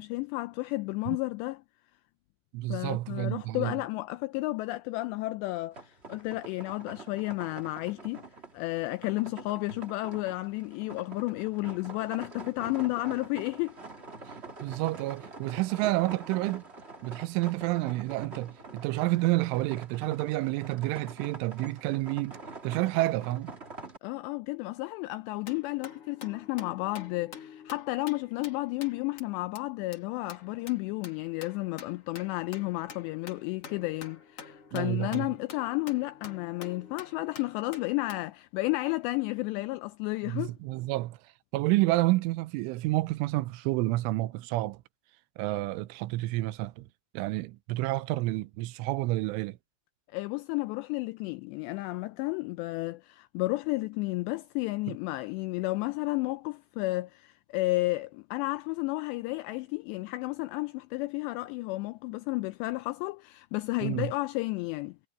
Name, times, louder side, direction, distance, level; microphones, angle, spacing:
voice 1, 0.0-1.6 2.7-8.3 8.5-13.7 24.0-40.6 50.1-65.0, left 21 dB, 85° left, 2.5 m, -32 dB
voice 2, 2.5-3.8 14.6-16.6 17.0-22.4 22.6-23.5 34.7-35.3 40.3-41.2 41.5-44.8 45.4-46.9 47.1-49.6 54.9-55.0 63.8-64.1, right 18 dB, 85° right, 3.2 m, -29 dB
sound 1, 5.7-24.0, right 3 dB, 30° right, 1.1 m, -46 dB
sound 2, 25.5-29.2 29.6-29.7 29.9-30.0 30.3-38.2, left 6 dB, 45° left, 2.2 m, -48 dB
omnidirectional pair, 5.5 m